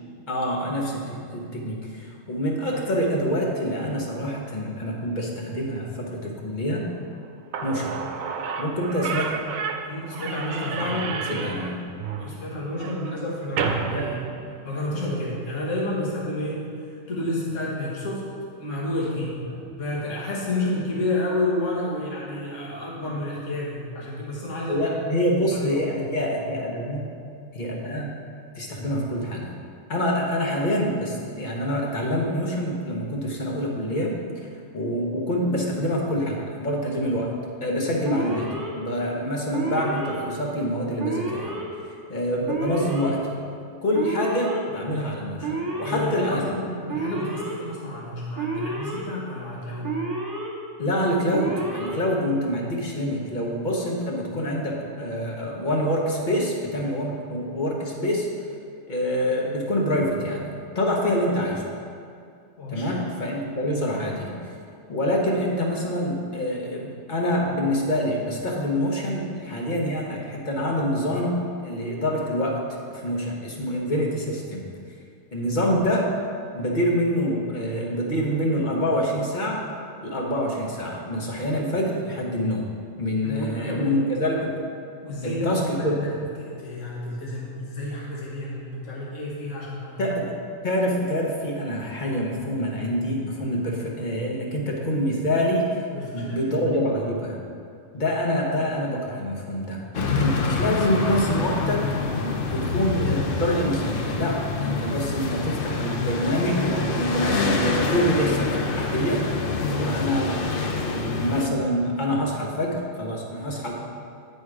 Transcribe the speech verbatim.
آه، نفس الت التكنيك. ومن أكتر الأدوات اللي أنا صراحةً أنا كنت باستخدمها في فترة الكلية notion. ممكن أنت سمعت أنا سمعت عن notion فعلًا، بس يعني سمعت عن notion للأسف ما ما جربتوش قبل كده، يعني أنا دايمًا باستخدم إيه to do list بتاعة مايكروسوفت مع Google Keep. بقت أحس notion كبيرة أوي وأنا ويعني أكبر من احتياجي، عشان كده بس أنا عايز لأ، هي بُص هي هي هي أدوات هي أداة تستخدمها في كل حاجة. أنا أنا حاليًا بس يعني أنا اتعلمت notion لمّا كنت في سنة أولى كلية، و وكنت باستخدمها في كل حاجة، إدارة تنظيم الوقت، آآ باسجل معلوماتي، ب مثلًا باعمل تلخيصات للمواد اللي باذاكرها، آآ ب بانظم وقتي، كل حاجة باعملها على notion. وحتى أنا الآن أصلًا أنا حاجة بتحسسني أصلًا على notion على الج الPC بتاعك والّا على الcloud؟ لا على الcloud، على الcloud وأنت ما عندكش limit. لو بُص أنت بتكون عندك آآ one workspace بتعمل one workspace آآ بتكون private يعني، تضع فيها اللي أنت عايزه، آه تمام؟ شيء فأنت user عادي. ولكن أنت مثلًا آآ أنا بالنسبة لي باستخدم notion حاليًا يعني حتى أنا عامل نظام لإدارة الوقت في notion اسمه infinity system. النظام ده بادير منه آآ بادير منه الأربعة وعشرين ساعة لأربعة وعشرين ساعة، من صحيان الفجر لحد النوم، من ومن كذلك وإزاي بقى الtask بتقدر الكل ت ت يعني تلتزم إزاي حاجة زي ديّة بتعمل إيه فيها عشان ت تعرف تعرف في أنا حاجة مفهوم أنا عندي مفهوم الperf آآ إنك أنت تكون مثالي perfectionism بدرجة رهيبة. ده أنا ده أنا باكره المفهوم ده. أنت مش لازم تنظم وقتك وتكون بالدرجة المثالية، لأ، أنت بس أنت تفتح البرنامج كل بس أنا مثلًا أنا هاصحى الفجر خلاص أنا هاصحى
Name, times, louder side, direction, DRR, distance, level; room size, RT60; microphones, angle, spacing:
voice 1, 0.3-6.9 7.6-8.0 8.6-9.4 10.8-11.0 11.3-11.8 13.9-14.1 19.5-19.6 24.7-27.1 27.5-28.1 28.6-29.5 29.9-37.3 37.6-41.5 41.8-43.4 43.8-46.5 50.8-58.3 58.9-60.5 60.7-61.6 62.7-64.4 64.9-72.6 72.9-74.7 75.3-76.1 76.5-79.7 80.0-82.7 83.0-84.5 85.2-85.9 90.0-90.4 90.6-95.8 96.1-97.4 97.9-101.9 102.5-108.4 108.7-109.3 109.7-113.7, equal, 40° left, -1 dB, 1.1 m, -26 dB
Slam / Squeak, 7.2-7.3 7.5-15.0, right 5 dB, 90° right, 1.0 m, -31 dB
voice 2, 9.9-11.5 12.2-14.2 14.6-18.3 18.6-19.4 19.7-24.9 25.4-25.8 45.8-50.0 62.6-63.1 83.2-84.0 85.0-86.1 86.4-90.2 95.9-96.5 109.6-110.1, left 1 dB, 70° left, -6 dB, 1.7 m, -30 dB
Alarm, 38.0-38.7 39.5-40.2 41.0-41.6 42.5-43.1 43.9-44.6 45.4-46.1 46.9-47.5 48.3-49.0 49.8-50.5 51.3-52.0, right 3 dB, 20° right, 0.7 m, -30 dB
sound 1, 99.9-111.5, left 3 dB, 55° left, 0.7 m, -26 dB
9.1 x 4.5 x 4.8 m, 2.3 s
omnidirectional pair, 1.3 m